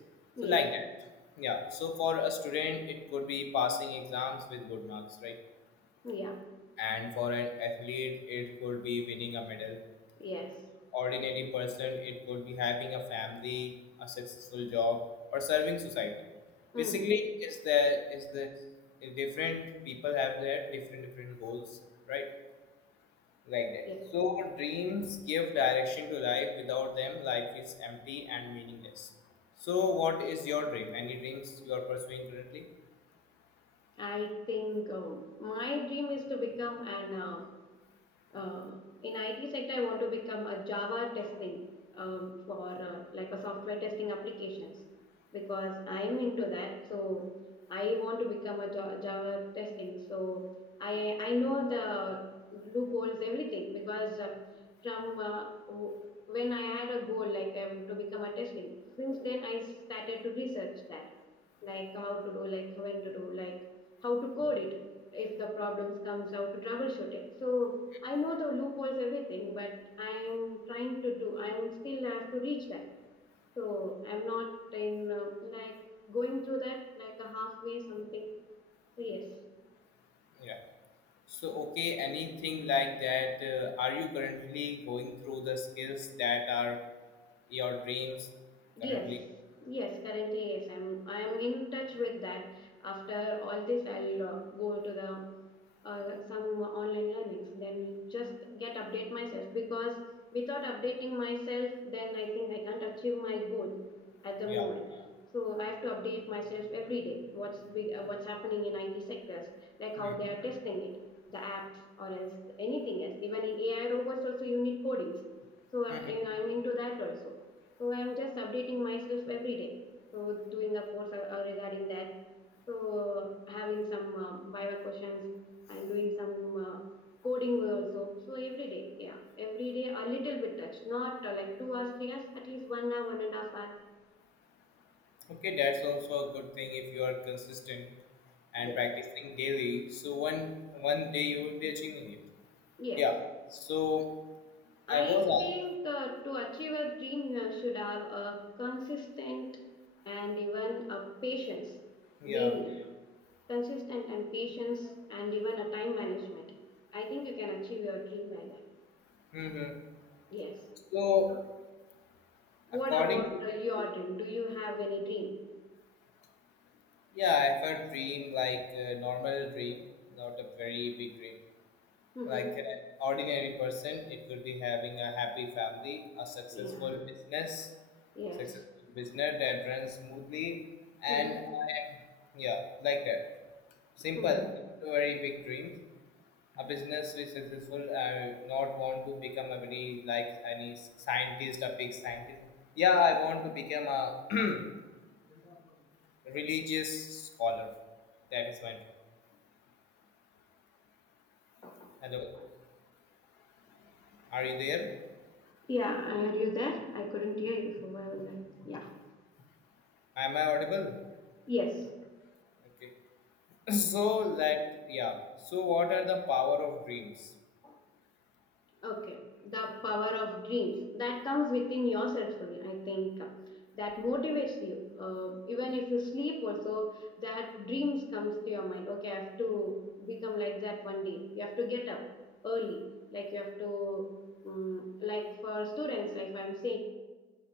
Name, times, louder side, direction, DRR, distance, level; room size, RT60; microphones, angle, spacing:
voice 1, 0.4-0.9 1.4-5.3 6.8-9.8 10.9-13.7 14.0-15.0 15.3-16.1 16.8-18.5 19.0-21.8 22.1-22.3 23.5-23.8 24.1-29.1 29.6-32.6 80.4-80.6 81.3-86.8 87.5-88.3 88.8-89.2 104.5-104.6 110.0-110.1 115.9-116.0 135.3-137.9 138.5-142.2 143.0-143.2 143.5-144.1 144.9-145.4 152.2-152.5 159.3-159.7 160.9-161.3 162.9-163.2 163.8-163.9 167.1-169.8 170.1-171.3 172.3-177.0 177.3-177.7 178.4-178.5 179.0-180.6 181.0-181.9 182.3-183.2 184.0-184.5 184.8-185.7 186.6-192.4 192.8-194.6 196.3-197.7 198.3-198.8 202.0-202.3 204.3-204.9 210.2-210.9 212.8-212.9 213.7-215.2 215.5-217.3, left 6 dB, 90° left, 7 dB, 0.5 m, -33 dB
voice 2, 6.0-6.4 10.2-10.5 16.7-17.0 23.9-24.0 34.0-37.5 38.3-41.6 41.9-44.8 45.3-47.3 47.7-50.5 50.8-52.2 52.5-54.4 54.8-56.0 56.3-61.1 61.6-63.6 64.0-64.8 65.1-67.8 68.0-72.8 73.6-75.8 76.1-78.3 79.0-79.2 88.8-89.1 89.6-95.3 95.8-100.0 100.3-103.8 104.2-105.1 105.3-109.5 109.8-110.9 111.3-111.7 112.0-115.2 115.7-117.3 117.8-119.7 120.1-122.1 122.7-125.3 125.7-126.8 127.2-133.7 138.6-138.8 142.8-143.0 144.9-149.5 150.1-151.7 152.2-152.9 153.5-156.4 156.9-158.6 160.3-160.5 161.3-161.4 162.7-165.3 172.1-172.5 176.5-176.9 178.2-178.6 181.1-181.4 184.2-184.4 195.3-195.7 201.6-201.9 202.3-202.4 205.7-208.9 211.5-211.9 217.6-217.8 218.8-223.3 223.7-232.0 232.4-232.8 233.1-234.1 234.4-236.8, left 2 dB, 25° left, 3 dB, 0.7 m, -36 dB
4.2 x 2.5 x 4.3 m, 1.2 s
cardioid pair, 110°, 17 cm